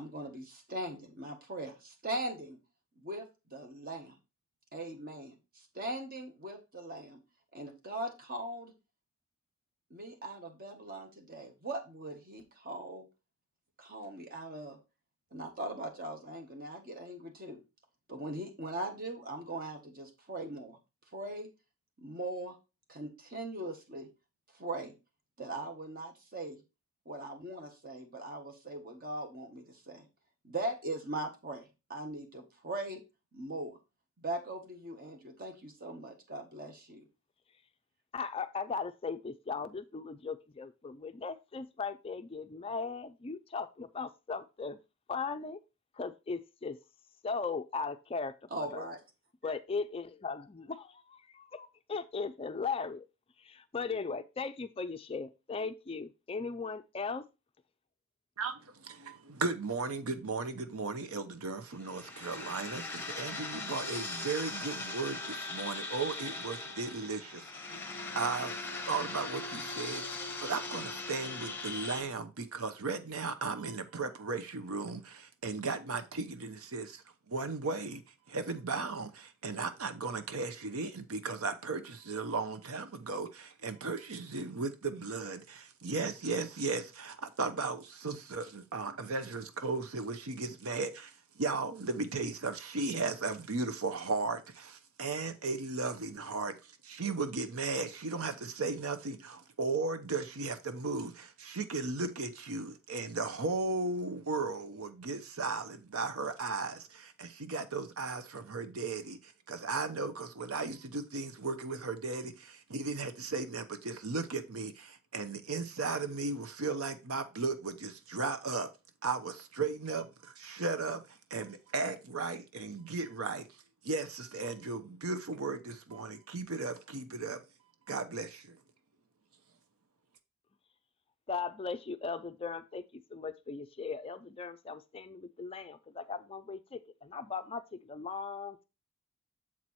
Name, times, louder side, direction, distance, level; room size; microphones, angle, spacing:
voice 1, 0.0-2.6 3.0-4.2 4.7-7.2 7.5-8.7 9.9-13.1 13.8-14.8 15.3-17.6 18.1-20.8 21.1-21.5 22.0-22.6 22.9-24.1 24.5-24.9 25.4-26.6 27.0-30.0 30.4-33.0 33.3-33.8 34.2-37.0 48.5-49.0 49.4-49.5, right 1 dB, 40° right, 1.5 m, -40 dB
voice 2, 38.1-44.8 45.1-45.6 46.0-46.8 47.2-48.3 48.7-48.9 49.4-53.1 53.4-57.3 131.3-132.8 133.1-138.6, left 5 dB, 25° left, 0.4 m, -38 dB
voice 3, 58.4-67.8 68.1-68.6 68.9-78.0 78.3-96.6 96.8-118.7 119.0-123.5 123.8-127.4 127.9-128.6, right 3 dB, 75° right, 0.8 m, -36 dB
sound 1, 61.7-72.0, left 3 dB, 10° left, 1.0 m, -40 dB
7.5 x 4.6 x 4.2 m
head